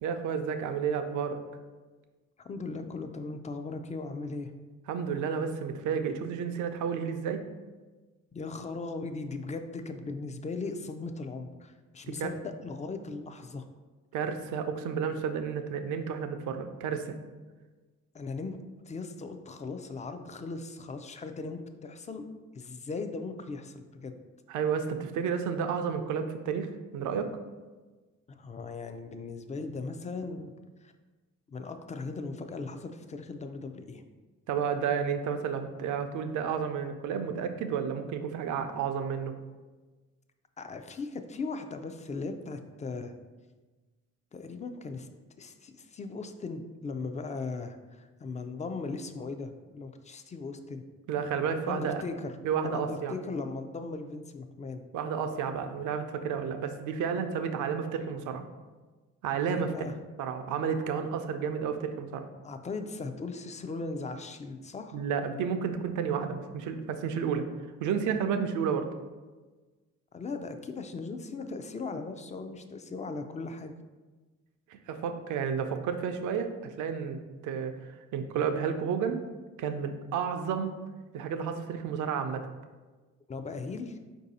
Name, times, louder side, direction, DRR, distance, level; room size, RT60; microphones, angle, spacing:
voice 1, 0.0-1.4 4.9-7.4 12.2-12.3 14.1-17.2 24.5-27.3 34.5-39.3 51.1-52.0 52.4-53.1 54.9-58.4 59.2-59.7 60.2-62.3 64.9-67.5 67.8-68.9 74.7-77.2 77.4-79.2 79.6-80.7 81.1-82.4, right 7 dB, 80° right, 7 dB, 0.5 m, -31 dB
voice 2, 2.4-4.5 8.3-13.7 18.1-18.6 18.9-22.3 22.5-24.2 28.3-30.5 30.8-30.9 31.5-34.0 40.6-43.1 44.3-45.1 45.4-50.8 51.7-52.4 52.6-54.8 59.4-59.9 62.4-65.0 70.1-73.7 83.3-84.0, left 3 dB, 25° left, 7 dB, 0.4 m, -38 dB
4.5 x 2.7 x 4.1 m, 1.3 s
cardioid pair, 90°, 30 cm